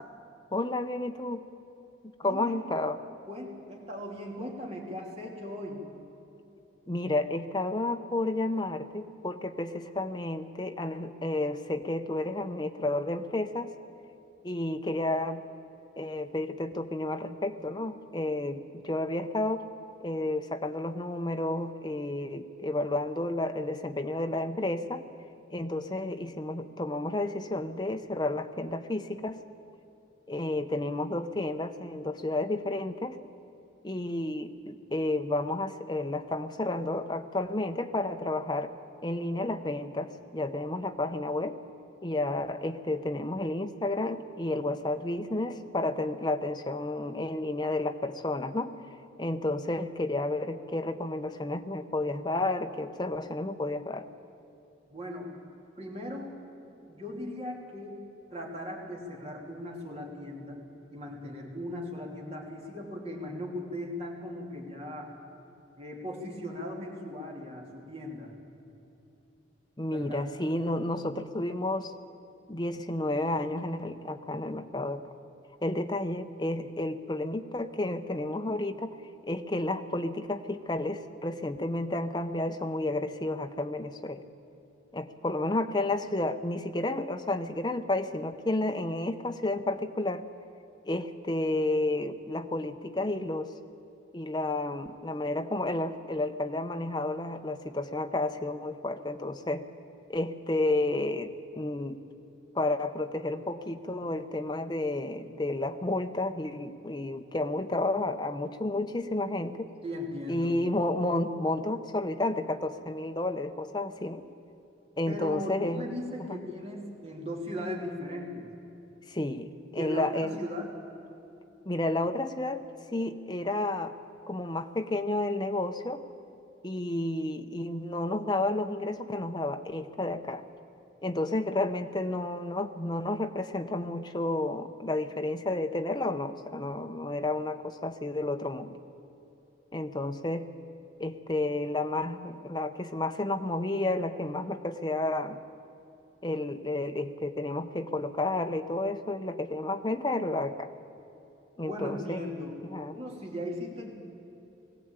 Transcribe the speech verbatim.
Hola, bien, ¿y tú? ¿Cómo has Dime, estado? cuen- he estado bien, cuéntame qué has hecho hoy. Mira, estaba por llamarte porque precisamente an- eh, sé que tú eres administrador de empresas y quería eh, pedirte tu opinión al respecto, ¿no? Eh, yo había estado eh, sacando los números, eh, evaluando la- el desempeño de la empresa, entonces hicimos, tomamos la decisión de cerrar las tiendas físicas. Eh, tenemos dos tiendas en dos ciudades diferentes y eh, vamos a, c- eh, la estamos cerrando actualmente para trabajar en línea las ventas. Ya tenemos la página web y ya este, tenemos el Instagram y el WhatsApp Business para ten- la atención en línea de las personas, ¿no? Entonces quería ver qué recomendaciones me podías dar, qué observaciones me podías dar. Bueno, primero, yo diría que trataras de cerrar una sola tienda y mantener una sola tienda física, porque imagino que ustedes están como que ya eh, posicionados en su área, su tienda, Mira, ¿verdad? sí, no- nosotros tuvimos diecinueve años en el- acá en el mercado de acá. El detalle es, el problemita que tenemos ahorita es que las políticas fiscales recientemente han cambiado y son muy agresivas acá en Venezuela. Aquí, por lo menos acá en la ciudad, ni siquiera, o sea, ni siquiera en el país, sino aquí en, la- en esta ciudad en particular, este, las políticas y los y la, la manera como el, al- el alcalde ha manejado la, la situación acá ha sido muy fuerte. Entonces, este, mm, para proteger un poquito el tema de, de las multas y, y que ha multado a, a mucho, muchísima gente Sí, entiendo. y mo- mon- montos exorbitantes, catorce mil dólares, cosas así, ¿no? Pero tú me Entonces, dices que ajá, tienes en dos ciudades diferentes. sí, ¿Y en en la la, otra en, ciudad? mira, la otra ciudad sí era como más pequeño el negocio y, y no nos daba los ingresos que nos daba esta de acá. Entonces realmente no, no, no nos representa mucho la diferencia de tenerla o no, o sea, no, no era una cosa así del otro mundo. Entonces, este, la más, la que se- más se nos movía, la que más mercancía el, el, este, teníamos que colocarle y todo eso, y la que tenía más ventas era la de acá. Bueno, Entonces, entiendo. ajá, No, si ya hiciste.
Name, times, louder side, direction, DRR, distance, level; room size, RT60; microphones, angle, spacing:
voice 1, 0.5-1.5 2.2-3.0 6.9-13.7 14.4-15.5 16.0-19.6 20.0-25.1 25.5-29.4 30.3-33.2 33.8-38.7 39.0-41.6 42.0-48.7 49.2-54.1 69.8-71.9 72.5-75.0 75.6-78.9 79.3-84.2 84.9-90.2 90.9-93.5 94.1-99.6 100.1-102.0 102.5-109.7 110.3-114.2 115.0-115.9 116.3-116.4 119.1-120.4 121.7-122.6 122.9-123.9 124.3-126.0 126.6-130.4 131.0-138.8 139.7-140.5 141.0-145.4 146.2-150.7 151.6-152.4 152.6-153.0, left 2 dB, 20° left, 7 dB, 0.8 m, -31 dB
voice 2, 2.2-2.6 3.3-5.8 54.9-55.3 55.8-56.4 56.9-58.0 58.3-60.6 60.9-65.1 65.8-68.3 69.9-70.2 109.8-110.6 115.1-118.5 119.7-120.7 151.6-152.5 152.9-153.9, left 1 dB, 30° right, -1 dB, 3.1 m, -38 dB
20.0 x 16.0 x 8.9 m, 2.9 s
head